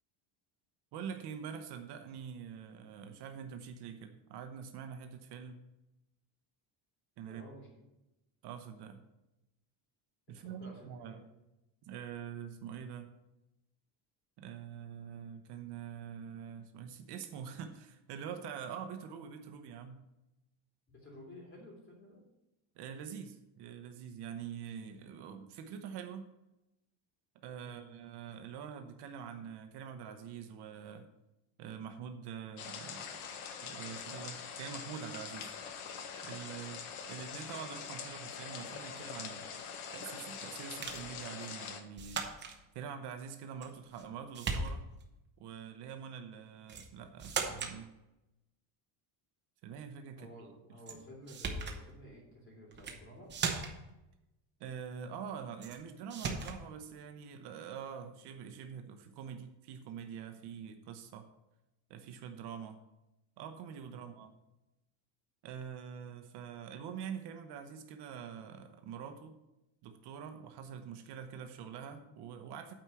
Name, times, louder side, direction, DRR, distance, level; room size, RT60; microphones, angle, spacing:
voice 1, 0.9-5.6 7.2-7.4 8.4-9.0 10.3-11.2 11.8-13.1 14.4-20.0 22.8-26.3 27.4-31.1 31.6-33.2 33.6-39.5 39.9-44.8 45.4-47.9 49.6-50.3 50.9-51.0 54.6-61.3 61.9-62.8 63.4-64.3 65.4-69.4 69.8-72.7, right 7 dB, 55° right, 6 dB, 0.8 m, -45 dB
voice 2, 7.2-7.7 10.3-11.2 20.9-22.2 27.6-27.9 50.2-53.3 63.9-64.1, equal, 25° left, -1 dB, 3.1 m, -52 dB
sound 1, 32.6-41.8, left 6 dB, 85° left, 1.3 m, -44 dB
sound 2, 40.8-41.1 42.0-42.6 43.6-44.1 44.3-45.0 46.7-46.9 47.2-47.8 50.9-51.0 51.3-51.8 52.7-53.0 53.3-53.9 55.6-55.8 56.1-56.6, right 4 dB, 25° right, 0.9 m, -37 dB
8.9 x 4.8 x 6.9 m, 0.94 s
cardioid pair, 175°, 47 cm